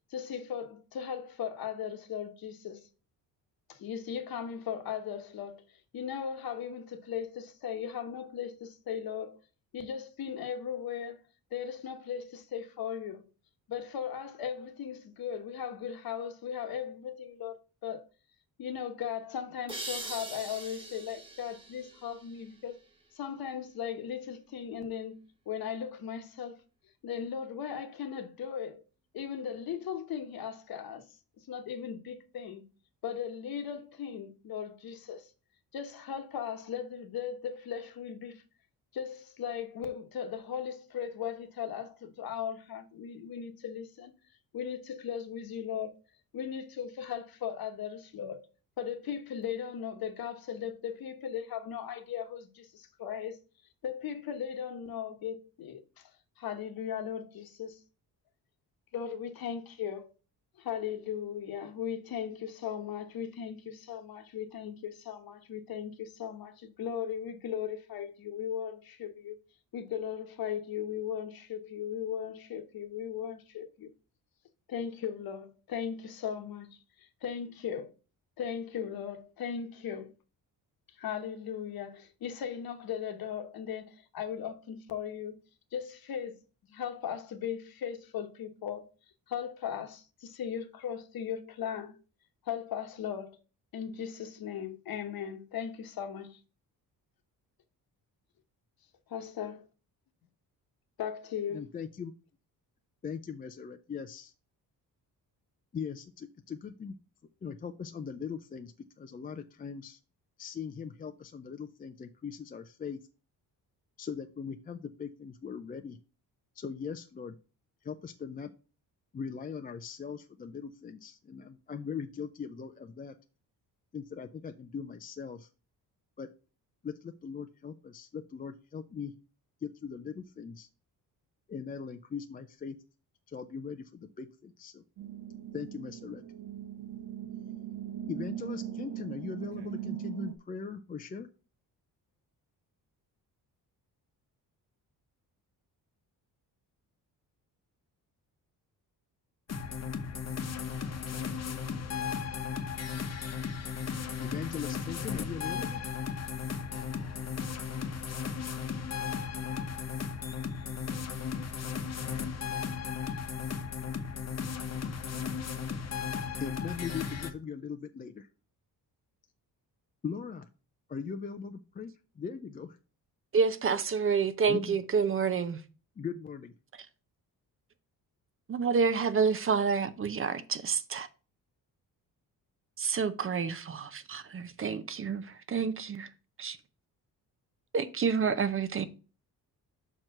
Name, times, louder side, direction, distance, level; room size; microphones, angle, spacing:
voice 1, 0.1-2.8 3.7-5.6 5.9-9.4 9.7-11.2 11.5-13.3 13.7-18.1 18.6-22.7 23.1-25.2 25.5-26.6 27.0-28.8 29.1-31.1 31.5-32.6 33.0-35.3 35.7-38.4 38.9-44.1 44.5-45.9 46.3-48.4 48.8-53.4 53.8-56.1 56.4-57.8 58.9-60.1 60.6-69.4 69.7-73.9 74.7-76.7 77.2-77.9 78.4-80.1 81.0-85.4 85.7-86.4 86.7-88.9 89.3-92.0 92.5-93.4 93.7-96.4 99.1-99.7 101.0-101.6, left 8 dB, 65° left, 1.2 m, -37 dB
sound 1, 19.7-23.1, right 2 dB, 15° right, 1.2 m, -43 dB
voice 2, 101.5-102.1 103.0-104.3 105.7-107.0 107.4-110.0 110.4-113.0 114.0-116.0 116.6-117.4 117.8-118.5 119.1-123.1 123.9-125.5 126.2-126.3 126.8-129.1 129.6-130.7 131.5-132.8 133.3-134.8 135.5-136.2 138.1-141.3 154.2-155.8 166.4-168.3 170.0-170.5 170.9-172.8 174.5-174.8 176.0-176.5, left 6 dB, 25° left, 0.4 m, -40 dB
sound 2, 135.0-140.3, right 12 dB, 85° right, 1.1 m, -40 dB
sound 3, 149.5-167.3, left 6 dB, 40° left, 0.9 m, -35 dB
voice 3, 173.3-175.6 178.5-181.1 182.8-186.1 186.4-186.6 187.7-188.9, right 5 dB, 35° right, 0.6 m, -29 dB
6.0 x 4.5 x 6.5 m
cardioid pair, 145°, 38 cm